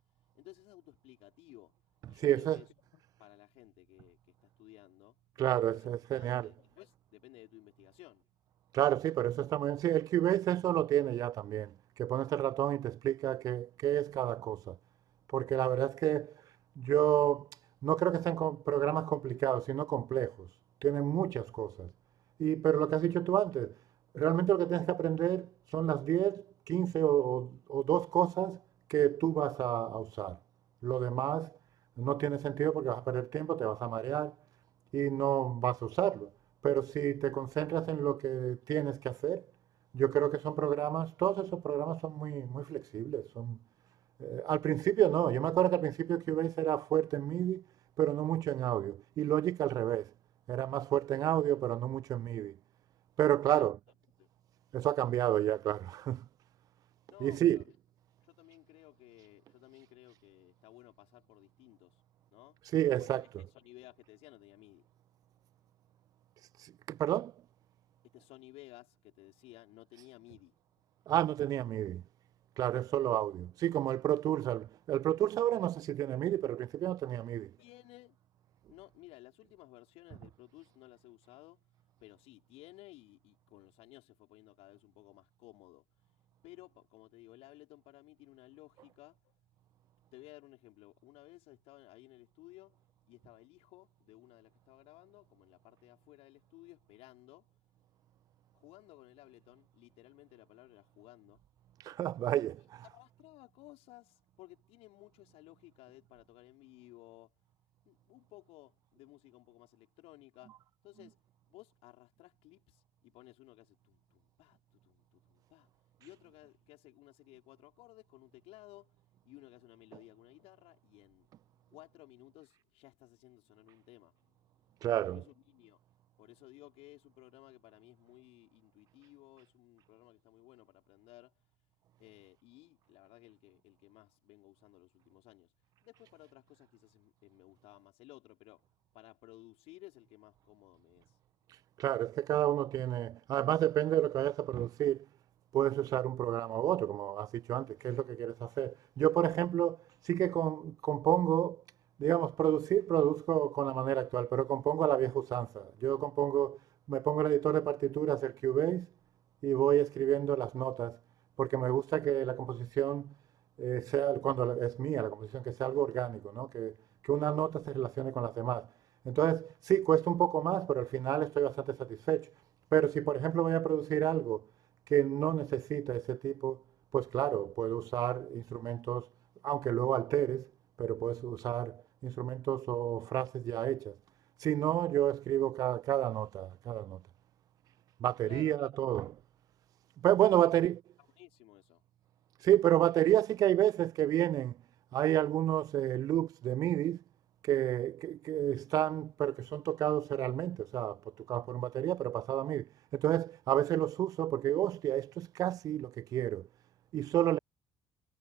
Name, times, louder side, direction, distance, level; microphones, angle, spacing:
voice 1, 0.3-1.7 2.1-2.7 3.2-5.2 5.7-8.2 53.5-53.7 54.2-54.3 57.1-57.7 58.2-62.0 62.3-62.6 63.0-64.9 68.1-70.5 77.6-78.2 78.7-81.6 82.0-85.8 86.4-89.2 90.1-92.8 93.1-97.5 98.5-101.4 102.9-107.3 107.9-110.6 110.8-111.2 111.5-115.7 116.0-118.9 119.3-121.3 121.7-124.1 125.0-125.8 126.2-131.3 132.0-135.5 135.8-138.6 138.9-141.2 188.3-188.8 190.2-190.7 191.2-191.8, left 20 dB, 85° left, 2.4 m, -56 dB
voice 2, 2.2-2.6 5.4-6.5 8.7-14.8 15.3-16.3 16.8-17.5 17.8-20.5 20.8-21.9 22.4-23.7 24.1-28.6 28.9-30.4 30.8-31.5 32.0-34.3 34.9-36.3 36.6-39.5 39.9-43.6 44.2-47.6 48.0-50.1 50.5-52.6 53.2-53.7 54.7-56.2 57.2-57.6 62.7-63.2 66.9-67.3 71.1-72.0 72.6-77.5 101.9-102.8 124.8-125.2 141.8-145.0 145.5-149.8 150.1-151.6 152.0-156.6 156.9-158.9 159.4-161.0 161.4-163.1 163.6-166.7 167.0-168.7 169.1-172.3 172.7-174.4 174.9-176.6 176.9-179.1 179.4-180.5 180.8-183.9 184.4-187.0 188.0-189.1 190.0-190.8 192.4-194.6 194.9-197.0 197.4-202.7 202.9-206.5 206.9-207.4, right 12 dB, 40° right, 0.3 m, -30 dB
cardioid pair, 175°, 10 cm